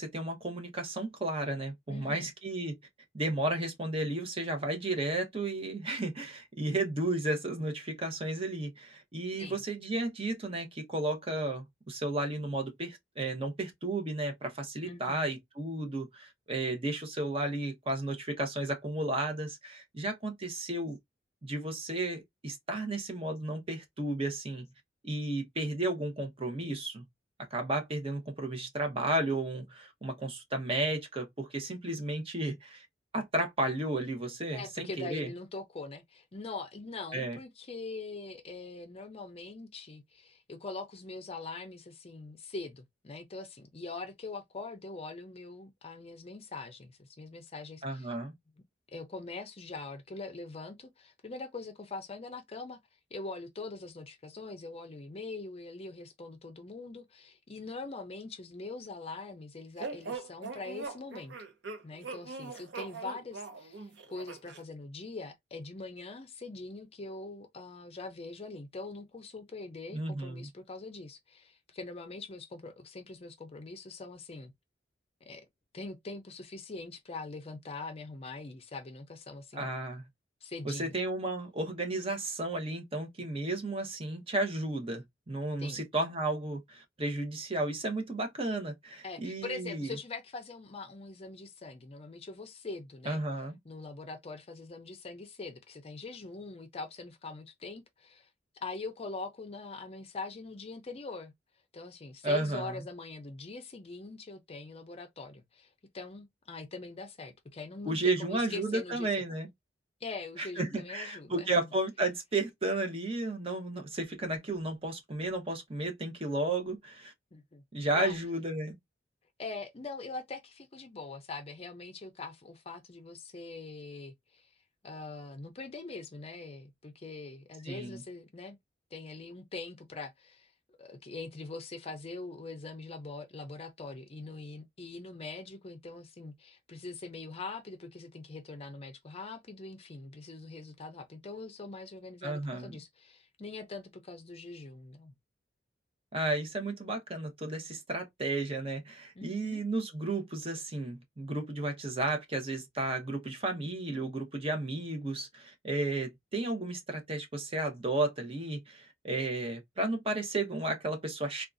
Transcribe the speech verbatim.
Você tem uma comunicação clara, né, por mais Uhum. que demora a responder ali, você já vai direto e e reduz essas notificações ali. E Sim. você tinha dito, né, que coloca o celular ali no modo per eh, não perturbe, né, pra facilitar Uhum. e tudo, eh, deixa o celular ali com as notificações acumuladas. Já aconteceu de você estar nesse modo não perturbe, assim, e perder algum compromisso? Acabar perdendo um compromisso de trabalho ou um uma consulta médica, porque simplesmente atrapalhou ali você, É, sem porque daí ele querer? não tocou, né. No não, É. porque, eh, normalmente eu coloco os meus alarmes, assim, cedo, né, então, assim, e a hora que eu acordo eu olho o meu as minhas mensagens, as minhas mensagens Aham. eu começo já a hora que eu le levanto, primeira coisa que eu faço ainda na cama, eu olho todas as notificações, eu olho o e-mail e ali eu respondo todo mundo, e normalmente os meus alarmes eles a eles são pra esse momento, né, então, assim, se eu tenho várias coisas pra fazer no dia, é de manhã cedinho que eu, hã, já vejo ali, então eu não costumo perder compromisso Uhum. por causa disso. Porque normalmente meus compro sempre os meus compromissos são assim, eh, tenho tempo suficiente pra levantar, me arrumar e ir, sabe, nunca são assim, Ah, você cedinho. tem uma organização ali, então, que mesmo assim te ajuda, não não se Sim. torna algo prejudicial, isso é muito bacana. É, por exemplo, se eu E tiver que fazer uma um exame de sangue, normalmente eu vou cedo, né, Aham. no laboratório fazer exame de sangue cedo, porque você tá em jejum e tal, pra você não ficar muito tempo, aí eu coloco na a mensagem no dia anterior. Então, assim, seis horas Aham. da manhã do dia seguinte eu tenho laboratório. Então, aí também dá certo, porque aí não O não tem como jejum eu esquecer ajuda no dia também, seguinte. né. É, o jejum também ajuda. Porque a fome tá despertando ali, não não você fica naquilo: "Não posso comer, não posso comer, tem que ir logo", Uhum. já Não. ajuda, né. É, não, eu até que fico de boa, sabe, realmente o ca o fato de você, hã, não perder mesmo, né, porque às vezes Sim. você, né, tem ali um tempo pra hã, que entre você fazer o o exame de labo laboratório e no ir e ir no médico, então, assim, precisa ser meio rápido, porque você tem que retornar no médico rápido, enfim, precisa do resultado rápido. Então eu sou mais organizada por causa Aham. disso, nem é tanto por causa do jejum, não. Ah, isso é muito bacana, toda essa estratégia, né. E Uhum. nos grupos, assim, grupo de WhatsApp que às vezes tá grupo de família ou grupo de amigos, eh, tem alguma estratégia que você adota ali, eh, pra não parecer um aquela pessoa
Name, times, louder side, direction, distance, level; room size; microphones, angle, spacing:
voice 1, 0.0-2.7 3.1-21.0 21.4-24.7 25.0-27.0 27.5-32.9 33.1-35.3 37.1-37.4 47.8-48.3 69.9-70.5 79.5-80.1 80.6-89.9 93.0-93.6 102.2-102.8 107.9-109.5 110.4-117.1 117.7-118.8 127.6-128.0 142.2-142.8 146.1-161.4, right 2 dB, 30° right, 0.9 m, -33 dB
voice 2, 1.9-2.3 9.4-9.6 14.9-15.3 34.5-48.1 48.9-52.8 53.1-61.3 61.8-74.5 75.3-75.5 75.7-79.7 80.4-81.0 85.6-85.8 89.0-93.2 93.6-98.3 98.5-101.3 101.7-109.1 110.0-111.5 117.3-117.6 117.9-118.2 119.4-124.5 124.8-128.6 128.9-130.5 130.8-145.1 149.2-149.6, left 3 dB, 35° left, 0.5 m, -43 dB
sound 1, 59.8-64.6, right 4 dB, 75° right, 0.7 m, -41 dB
3.6 x 2.4 x 2.5 m
head